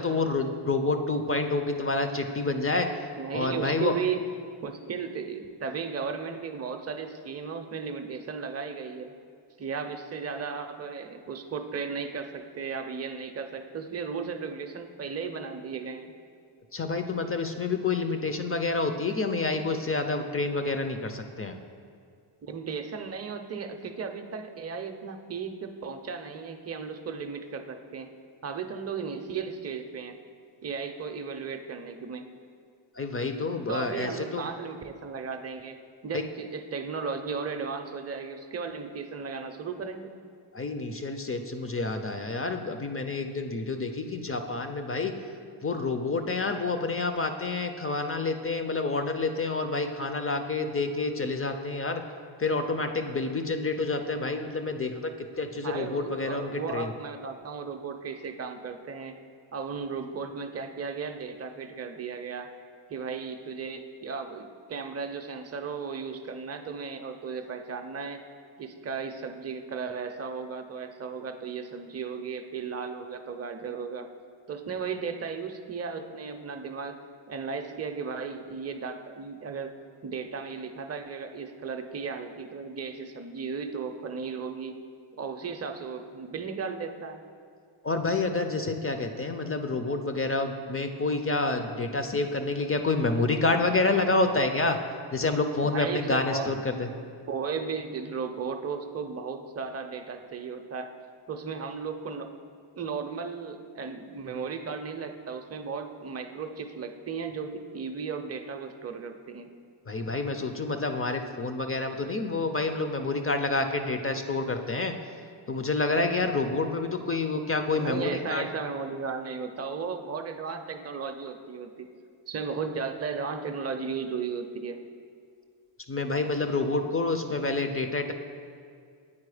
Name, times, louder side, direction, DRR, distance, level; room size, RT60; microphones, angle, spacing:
voice 1, 0.0-2.9 3.3-3.9 16.7-21.6 33.0-34.4 36.1-36.2 40.5-45.1 45.6-52.0 52.4-55.1 55.4-56.9 87.8-94.8 95.1-96.9 109.9-114.9 115.5-118.5 125.9-128.1, left 3 dB, 30° left, 7 dB, 0.4 m, -28 dB
voice 2, 3.2-4.2 4.6-9.1 9.6-16.1 22.4-28.1 28.4-30.2 30.6-32.3 33.7-40.2 55.6-59.2 59.5-62.5 62.9-68.3 68.6-74.1 74.5-77.0 77.3-79.8 80.0-84.8 85.2-87.2 95.7-100.9 101.3-102.3 102.8-109.5 117.7-121.9 122.3-124.8, right 5 dB, 30° right, 6 dB, 0.5 m, -35 dB
8.6 x 4.4 x 4.8 m, 2.3 s
wide cardioid pair, 85°, 50 cm